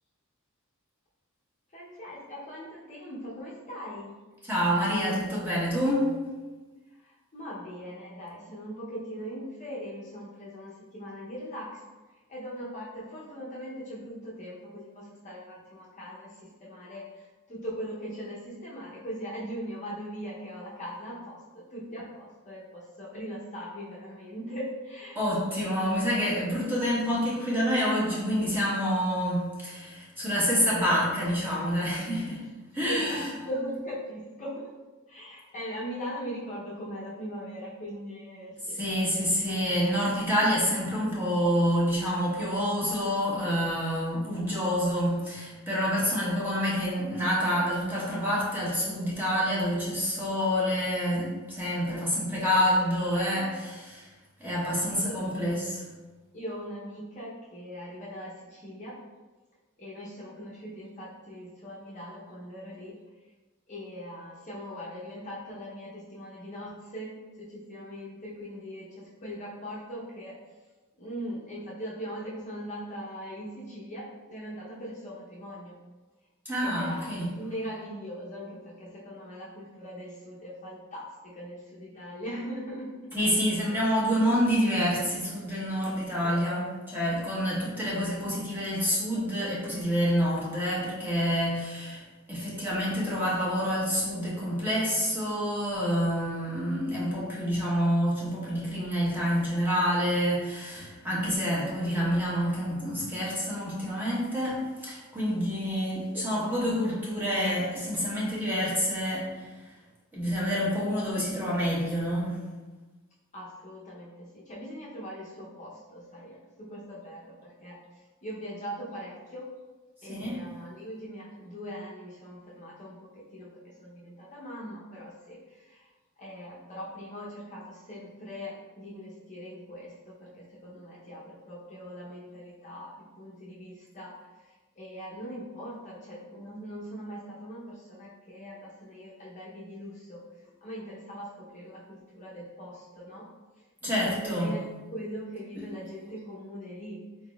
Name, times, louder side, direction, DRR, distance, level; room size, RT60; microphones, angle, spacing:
voice 1, 1.7-4.1 7.0-11.8 12.3-25.2 25.6-26.2 30.7-30.9 32.8-34.7 35.1-38.8 52.4-53.7 54.9-55.6 56.3-59.0 59.8-63.0 63.7-70.3 71.0-75.7 76.6-77.1 77.3-83.1 83.6-83.7 86.2-86.4 106.1-106.2 113.3-119.4 120.0-125.9 126.2-143.3 143.8-144.6 144.9-147.0, equal, 35° left, -6 dB, 0.7 m, -40 dB
voice 2, 4.5-6.1 25.1-32.4 32.7-33.4 38.7-54.1 54.4-55.9 76.4-77.4 83.1-109.5 110.1-112.4 120.1-120.4 143.8-144.5 145.5-145.7, equal, 10° right, -8 dB, 1.1 m, -27 dB
4.1 x 3.8 x 2.3 m, 1.2 s
head